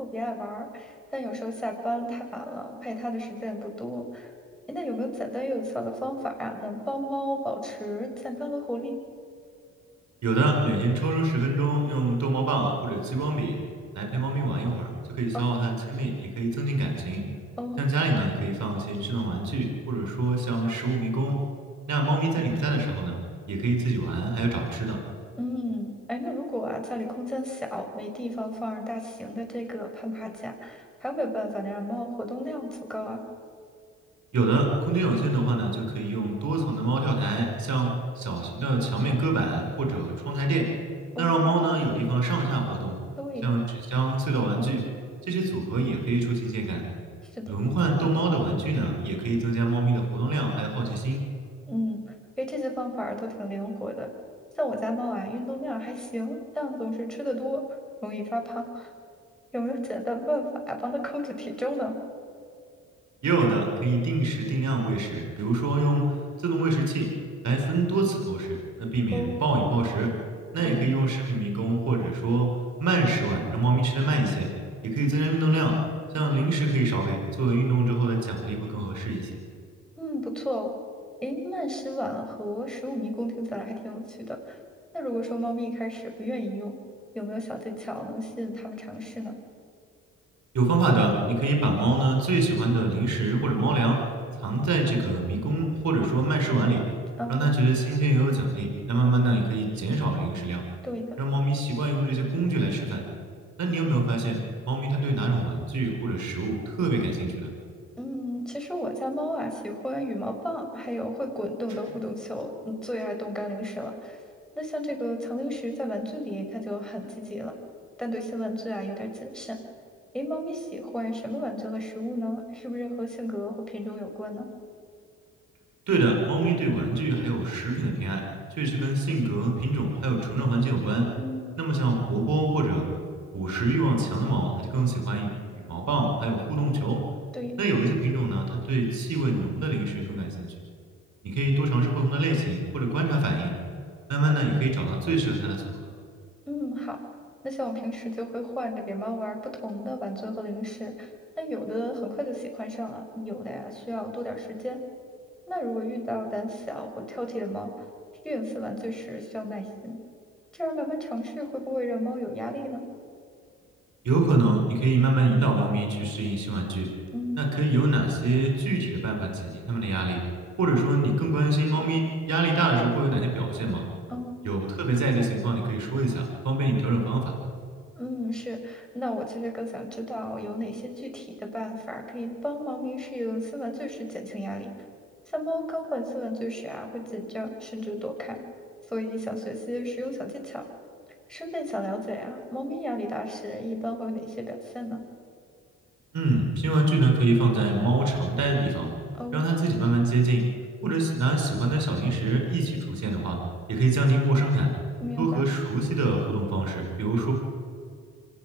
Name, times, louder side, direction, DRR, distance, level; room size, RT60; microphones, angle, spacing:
voice 1, 0.0-4.3 4.7-8.9 15.3-15.5 17.6-18.0 25.4-33.2 41.1-41.4 43.2-43.5 47.3-47.5 51.7-54.1 54.6-57.6 58.0-58.9 59.5-61.9 69.1-69.4 70.6-70.9 80.0-80.7 81.2-84.6 84.9-86.7 87.1-89.3 97.2-97.5 100.8-101.0 108.0-114.2 114.6-117.5 118.0-119.6 120.1-124.5 131.2-131.5 137.3-137.5 146.5-147.0 147.4-151.1 151.4-154.8 155.5-157.7 158.2-160.0 160.5-162.8 167.1-167.4 174.1-174.4 178.0-184.7 185.3-188.4 188.9-190.6 191.3-195.0 199.2-199.4 205.0-205.4, equal, ahead, 3 dB, 5.9 m, -33 dB
voice 2, 10.2-13.5 13.9-17.2 17.8-21.4 21.9-23.2 23.5-25.0 34.3-40.7 41.2-42.9 43.4-44.8 45.3-46.8 47.5-51.2 63.2-66.1 66.4-67.1 67.4-70.1 70.5-72.5 72.8-74.5 74.8-75.8 76.1-79.3 90.5-94.0 94.4-96.8 97.3-100.6 101.2-103.0 103.6-104.4 104.7-107.5 125.9-128.2 128.6-131.1 131.6-132.9 133.3-137.0 137.6-140.5 141.2-143.5 144.1-145.6 164.0-166.9 167.4-170.2 170.6-173.8 174.4-177.3 196.1-198.9 199.3-200.4 200.8-203.4 203.7-204.7 205.2-207.3, right 2 dB, 60° right, 2 dB, 5.4 m, -25 dB
25.5 x 19.5 x 6.4 m, 2.3 s
supercardioid pair, 50°, 33 cm